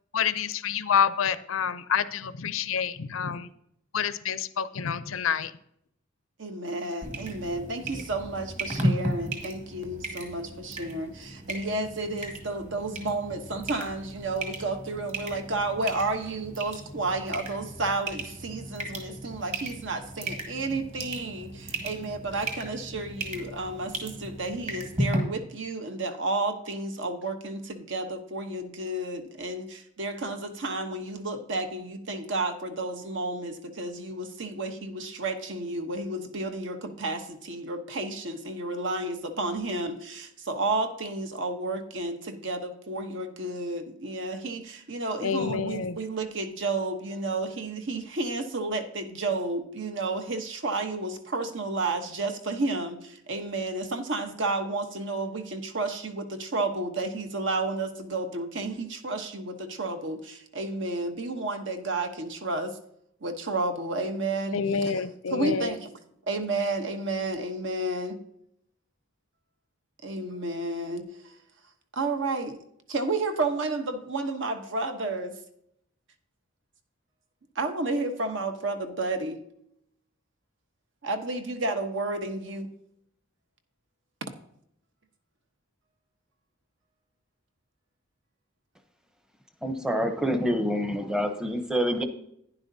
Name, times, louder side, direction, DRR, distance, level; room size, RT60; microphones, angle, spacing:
voice 1, 0.1-3.5 3.9-5.5 45.2-46.0 64.5-65.7, left 7 dB, 75° left, 14 dB, 0.5 m, -28 dB
voice 2, 6.4-62.7 63.2-64.6 64.8-65.0 65.3-65.9 66.3-68.2 70.0-71.1 71.9-72.6 72.9-75.3 77.6-79.4 81.0-82.7, right 2 dB, 60° right, 7 dB, 1.0 m, -31 dB
sound 1, 7.0-25.2, right 1 dB, 35° right, 2.0 m, -35 dB
voice 3, 89.6-92.0, equal, 5° right, 7 dB, 0.8 m, -27 dB
11.5 x 10.0 x 2.7 m, 0.74 s
head